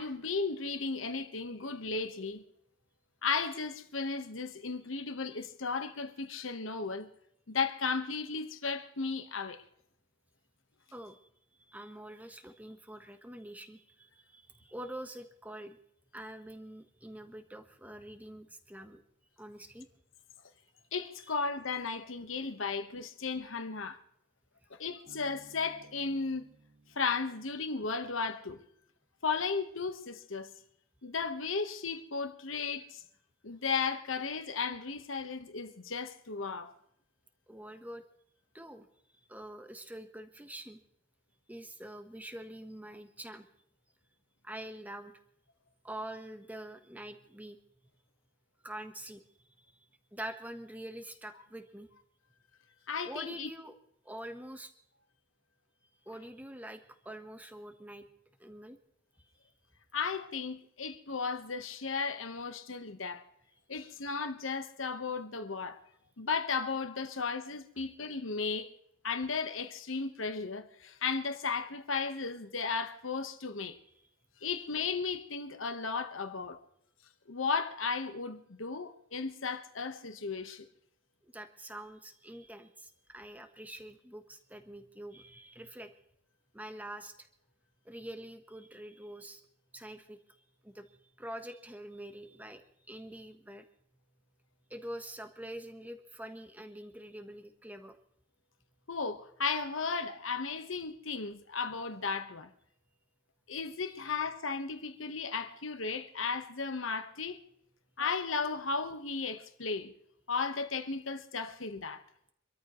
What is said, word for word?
You've been reading anything good lately? I just finished this incredible historical fiction novel that completely swept me away. Oh, I'm always looking for recommendation. What was it called? I've been in a bit of a reading slump, honestly. It's called The Nightingale by Christine Hanna. It's uh, set in France during World War two, following two sisters. The way she portrays their courage and resilience is just wow. World War Two, uh, historical fiction, is uh, visually my jam. I loved All the Night We Can't See. That one really stuck with me. I What think did it you almost? What did you like almost overnight, Engel? I think it was the sheer emotional depth. It's not just about the war, but about the choices people make under extreme pressure and the sacrifices they are forced to make. It made me think a lot about what I would do in such a situation. That sounds intense. I appreciate books that make you reflect. My last really good read was scientific The Project Hail Mary by Andy Weir. It was surprisingly funny and incredibly clever. Oh, I have heard amazing things about that one. Is it as scientifically accurate as the Marty? I love how he explained all the technical stuff in that.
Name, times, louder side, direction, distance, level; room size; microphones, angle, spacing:
voice 1, 0.0-2.4 3.2-7.1 7.5-9.6 20.9-24.0 24.7-26.5 26.9-28.6 29.2-30.5 31.0-33.0 33.4-36.7 52.9-53.5 59.9-63.2 63.7-65.8 66.2-68.7 69.0-73.8 74.4-76.6 77.3-80.6 98.9-102.5 103.5-107.4 108.0-109.9 110.3-112.0, left 4 dB, 80° left, 1.2 m, -35 dB
voice 2, 11.7-15.8 16.1-19.0 19.4-19.9 21.2-21.4 37.5-38.0 38.5-38.9 39.3-40.8 41.5-43.5 44.4-45.1 45.8-47.6 48.6-49.2 49.6-49.7 50.1-51.9 53.0-53.7 54.0-54.7 56.0-58.1 58.4-58.8 63.8-64.1 81.2-85.9 86.5-87.3 87.8-89.4 89.7-90.2 90.6-93.6 94.7-98.0 103.9-104.1, right 1 dB, 10° right, 1.2 m, -45 dB
Bass guitar, 25.1-28.6, right 3 dB, 65° right, 4.3 m, -61 dB
26.0 x 13.5 x 3.1 m
head